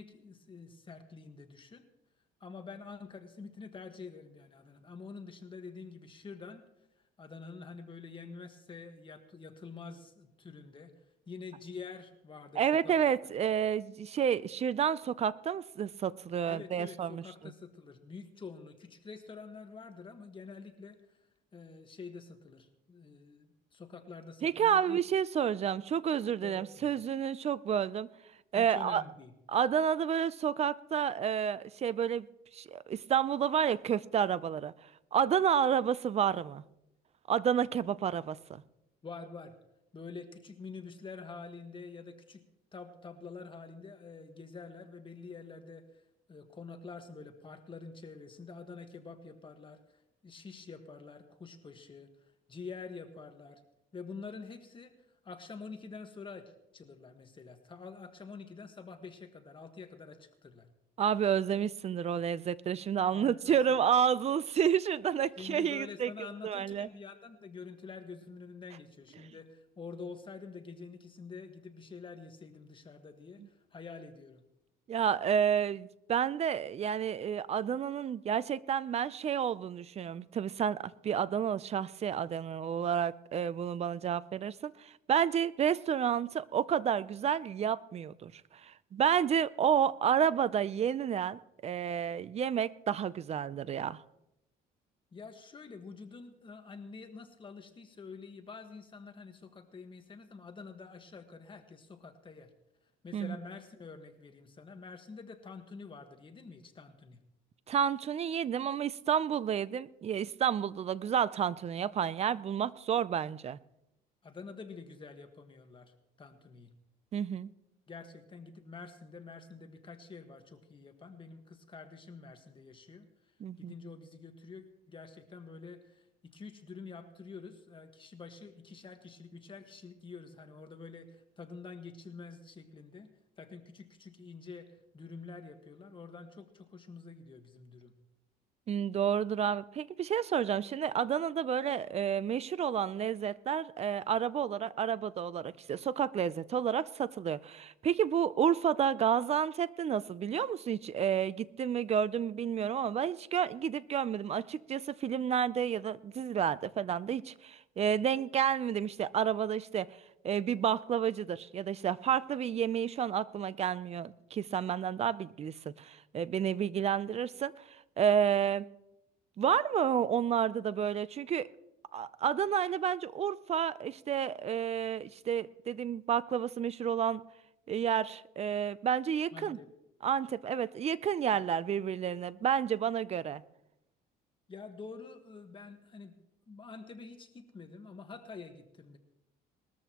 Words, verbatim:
sertliğinde düşün. Ama ben Ankara simitini tercih ederim yani Adana'da. Ama onun dışında dediğim gibi şırdan Adana'nın hani böyle yenmezse yat, yatılmaz türünde. Yine ciğer vardı. Evet sokak. evet ee, şey şırdan sokakta mı satılıyor evet, diye evet, sormuştum. Sokakta satılır. Büyük çoğunluğu. Küçük restoranlar vardır ama genellikle e, şeyde satılır. E, sokaklarda satılır. Peki abi bir şey soracağım. Çok özür dilerim. Sözünü çok böldüm. Ee, Adana'da böyle sokakta e, şey böyle İstanbul'da var ya köfte arabaları. Adana arabası var mı? Adana kebap arabası. Var var. Böyle küçük minibüsler halinde ya da küçük tab tablalar halinde e, gezerler ve belli yerlerde e, konaklarsın böyle parkların çevresinde. Adana kebap yaparlar, şiş yaparlar, kuşbaşı, ciğer yaparlar ve bunların hepsi akşam on ikiden sonra açılırlar mesela. Akşam on ikiden sabah beşe kadar, altıya kadar açıktırlar. Abi özlemişsindir o lezzetleri. Şimdi anlatıyorum. Ağzın suyu şuradan akıyor. Böyle sana anlatırken bir yandan da görüntüler gözümün önünden geçiyor. Şimdi orada olsaydım da gecenin ikisinde gidip bir şeyler yeseydim dışarıda diye hayal ediyorum. Ya e, ben de yani e, Adana'nın gerçekten ben şey olduğunu düşünüyorum. Tabii sen bir Adanalı, şahsi Adanalı olarak e, bunu bana cevap verirsin. Bence restoranı o kadar güzel yapmıyordur. Bence o arabada yenilen e, yemek daha güzeldir ya. Ya şöyle vücudun anne nasıl alıştıysa öyle iyi. Bazı insanlar hani sokakta yemeği sevmez ama Adana'da aşağı yukarı herkes sokakta yer. Mesela Hı. Mersin'e örnek vereyim sana. Mersin'de de tantuni vardır. Yedin mi hiç tantuni? Tantuni yedim ama İstanbul'da yedim. Ya İstanbul'da da güzel tantuni yapan yer bulmak zor bence. Adana'da bile güzel yapamıyorlar tantuniyi. Hı hı. Gerçekten gidip Mersin'de, Mersin'de birkaç yer var çok iyi yapan. Benim kız kardeşim Mersin'de yaşıyor. Hı hı. Gidince o bizi götürüyor. Gerçekten böyle iki üç dürüm yaptırıyoruz. Kişi başı ikişer kişilik, üçer kişilik yiyoruz. Hani orada böyle tadından geçilmez şeklinde. Zaten küçük küçük ince dürümler yapıyorlar. Oradan çok çok hoşumuza gidiyor bizim dürüm. Hmm, doğrudur abi. Peki bir şey soracağım. Şimdi Adana'da böyle e, meşhur olan lezzetler e, araba olarak, arabada olarak işte sokak lezzeti olarak satılıyor. Peki bu Urfa'da, Gaziantep'te nasıl biliyor musun hiç? E, gittin mi, gördün mü bilmiyorum ama ben hiç gö- gidip görmedim. Açıkçası filmlerde ya da dizilerde falan da hiç e, denk gelmedim. İşte arabada işte e, bir baklavacıdır ya da işte farklı bir yemeği şu an aklıma gelmiyor ki sen benden daha bilgilisin. E, beni bilgilendirirsin. Ee, var mı onlarda da böyle? Çünkü A- Adana ile bence Urfa işte e, işte dediğim baklavası meşhur olan yer e, bence yakın. Antep. Antep evet yakın yerler birbirlerine bence bana göre. Ya doğru ben hani Antep'e hiç gitmedim ama Hatay'a gittim.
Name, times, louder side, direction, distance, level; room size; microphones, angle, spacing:
voice 1, 0.0-1.8 2.4-6.6 7.2-10.9 11.3-12.9 16.5-21.3 21.5-25.0 26.4-26.9 28.5-29.3 39.0-39.5 39.9-42.4 42.7-46.0 46.3-52.1 52.5-53.6 53.9-55.0 55.2-60.7 63.1-63.8 65.4-74.4 95.1-102.5 103.0-107.2 114.2-115.9 116.2-116.7 117.9-123.1 123.6-133.1 133.4-137.9 179.3-179.7 181.3-181.4 184.5-186.2 186.5-189.0, left 4 dB, 30° left, 1.5 m, -47 dB
voice 2, 12.6-17.2 24.4-28.1 28.5-29.0 29.5-32.3 32.5-34.7 35.1-36.6 37.3-38.6 61.0-66.1 66.4-66.9 74.9-88.3 88.6-94.0 103.1-103.4 107.7-113.6 117.1-117.5 123.4-123.7 138.7-159.9 160.2-168.7 169.4-171.5 171.9-177.2 177.7-179.6 180.0-183.4, right 8 dB, 40° right, 0.5 m, -30 dB
20.5 x 13.5 x 3.0 m
cardioid pair, 110°, 17 cm